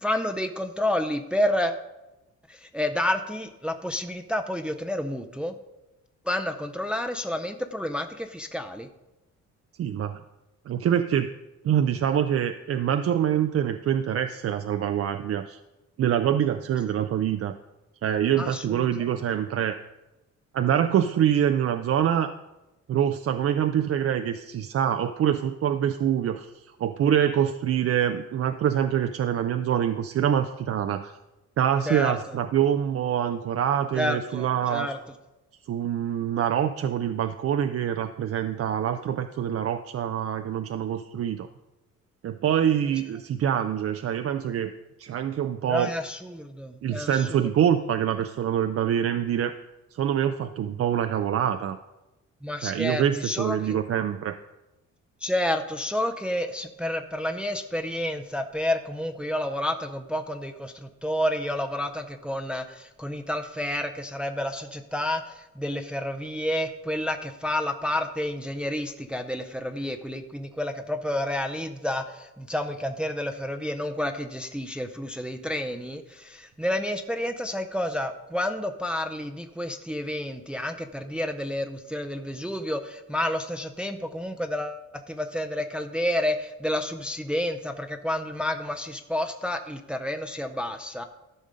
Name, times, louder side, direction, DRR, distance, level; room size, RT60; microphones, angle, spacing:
voice 1, 0.0-1.8 2.5-5.5 6.3-8.9 18.4-18.8 31.9-32.4 33.9-35.0 45.7-47.5 52.4-53.8 55.2-91.0, left 1 dB, 5° right, 6 dB, 0.6 m, -30 dB
voice 2, 9.8-10.2 10.7-11.3 11.6-15.6 16.0-17.5 18.0-19.8 20.5-22.3 22.9-31.2 31.6-34.9 35.7-41.5 42.2-44.7 45.0-45.9 46.8-49.5 49.9-51.8 52.6-54.4, right 9 dB, 50° right, 8 dB, 0.5 m, -25 dB
12.5 x 5.4 x 5.1 m, 0.99 s
cardioid pair, 90°, 30 cm